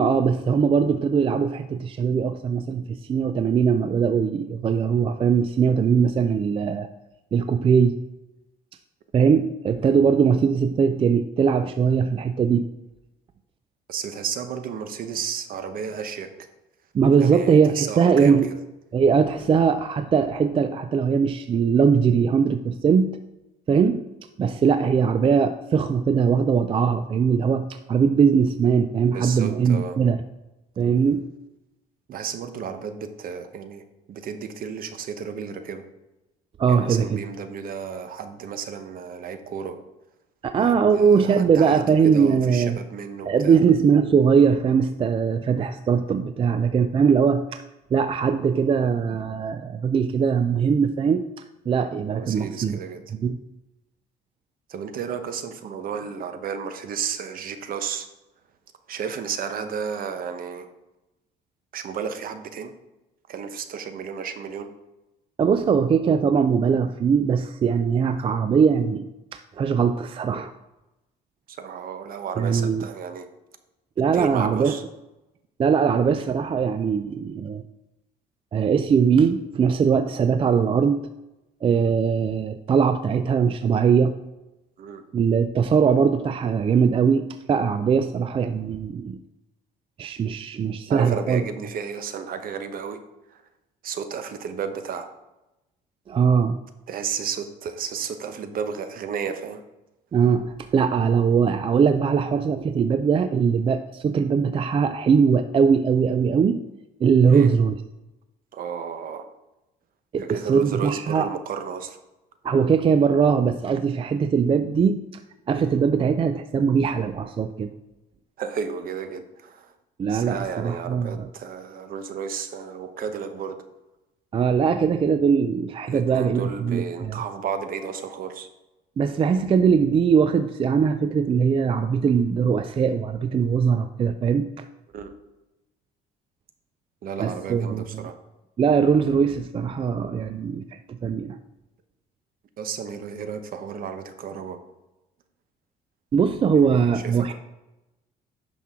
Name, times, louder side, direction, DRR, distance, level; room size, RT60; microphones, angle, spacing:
voice 1, 0.0-6.9 7.3-8.0 9.1-12.7 16.9-18.5 18.9-23.2 23.7-24.0 24.4-30.2 30.8-31.3 36.6-37.2 40.4-42.8 43.2-47.6 47.9-52.8 53.2-53.4 65.4-70.5 72.4-72.8 74.0-74.7 75.6-77.6 78.5-81.1 81.6-84.1 85.1-89.2 90.0-91.4 96.1-96.6 100.1-106.6 107.0-107.8 110.1-111.3 112.4-115.2 115.5-117.7 120.0-121.3 124.3-127.2 129.0-134.7 137.2-138.1 138.6-141.4 146.1-147.3, right 6 dB, 30° right, 10 dB, 0.4 m, -21 dB
voice 2, 13.9-16.3 17.1-18.6 29.1-30.0 32.1-33.8 34.1-35.8 36.7-39.8 40.7-43.6 52.1-53.0 54.7-58.1 58.9-60.7 61.7-62.7 63.3-64.7 71.5-73.3 74.1-74.8 84.8-85.0 90.9-93.0 93.3-93.4 93.8-95.1 96.9-99.6 107.3-107.5 108.5-109.3 110.2-112.0 118.4-119.7 120.1-123.6 125.9-128.5 134.9-135.1 137.0-138.1 142.6-144.6 146.5-147.3, right 7 dB, 60° right, 9 dB, 1.0 m, -33 dB
10.0 x 6.2 x 3.6 m, 0.97 s
cardioid pair, 110°, 17 cm